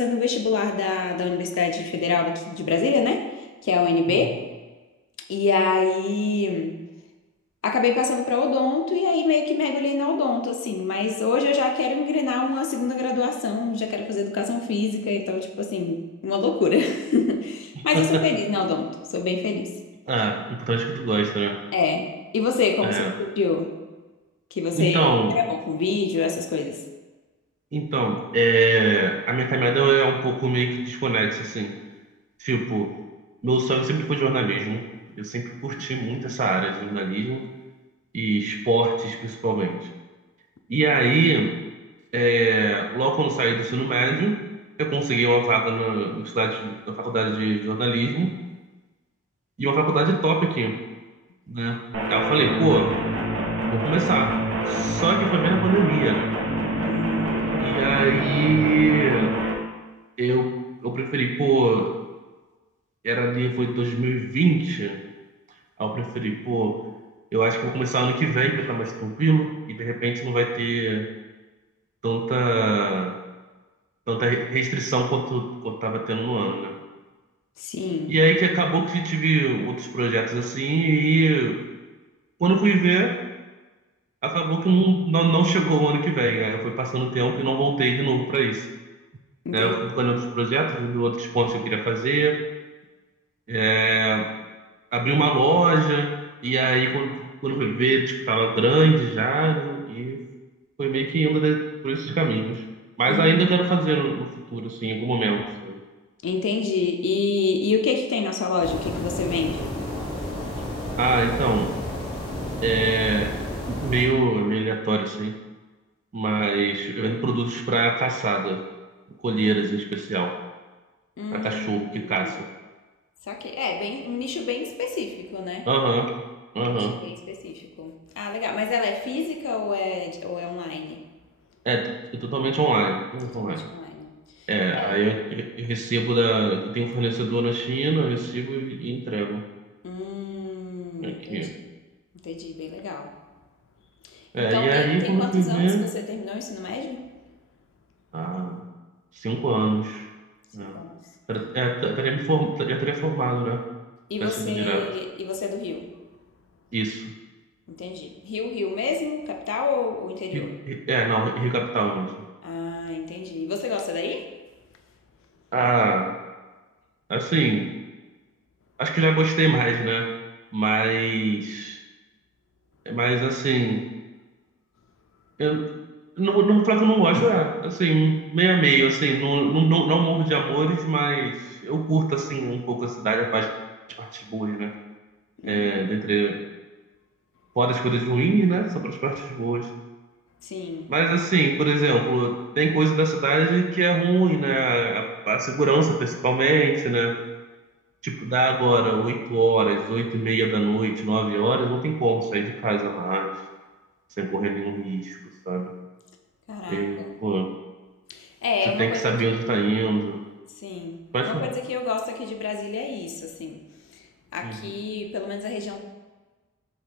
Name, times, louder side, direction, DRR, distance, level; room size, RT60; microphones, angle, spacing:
voice 1, 0.0-3.2 3.6-4.3 5.3-6.8 7.6-19.7 21.7-23.7 24.5-26.8 35.8-35.9 56.8-57.5 77.6-78.1 89.5-89.8 103.1-103.4 106.2-109.7 121.2-122.3 123.3-125.7 126.6-131.0 133.4-134.1 134.7-135.0 139.8-141.5 142.2-143.1 144.4-147.0 150.6-151.0 154.1-155.9 157.7-160.5 162.4-164.2 185.4-185.7 190.4-190.9 206.5-207.1 208.1-209.7 210.6-213.6 214.3-215.8, left 5 dB, 65° left, 5 dB, 0.4 m, -26 dB
voice 2, 20.1-21.6 22.8-23.1 24.7-25.3 27.7-31.7 32.4-32.9 33.4-34.9 35.2-37.5 38.1-39.8 40.7-41.5 42.1-44.4 44.8-48.3 49.6-50.8 51.5-51.8 52.1-52.9 53.6-54.3 54.7-56.3 57.6-59.3 60.2-60.5 60.8-61.9 63.0-65.0 65.8-66.7 67.3-71.1 72.0-73.1 74.1-76.7 78.1-81.6 82.4-83.2 84.2-88.6 89.5-92.4 93.5-94.3 94.9-96.1 96.4-97.2 97.4-100.2 100.8-102.6 103.0-105.8 111.0-111.7 112.6-113.3 113.7-115.3 116.1-118.6 119.2-120.3 121.3-122.4 125.7-126.1 126.5-127.0 131.7-133.6 134.5-139.4 141.0-141.5 144.3-145.9 148.1-148.6 149.2-150.1 150.5-150.8 151.3-153.6 154.2-154.9 156.7-157.0 160.3-162.1 165.5-166.1 167.1-167.7 168.8-170.1 170.5-171.8 172.9-173.8 175.4-175.6 176.2-183.5 184.0-184.7 185.5-186.3 187.6-189.7 190.9-197.1 198.0-203.3 204.2-205.2 205.5-205.7 206.7-207.5 208.6-210.2 211.1-211.5 214.4-214.8, right 3 dB, 35° right, 4 dB, 0.4 m, -23 dB
sound 1, 51.9-59.5, right 1 dB, 85° right, 0.6 m, -25 dB
sound 2, 108.6-114.1, left 1 dB, 25° left, 0.7 m, -31 dB
5.7 x 2.2 x 3.3 m, 1.2 s
head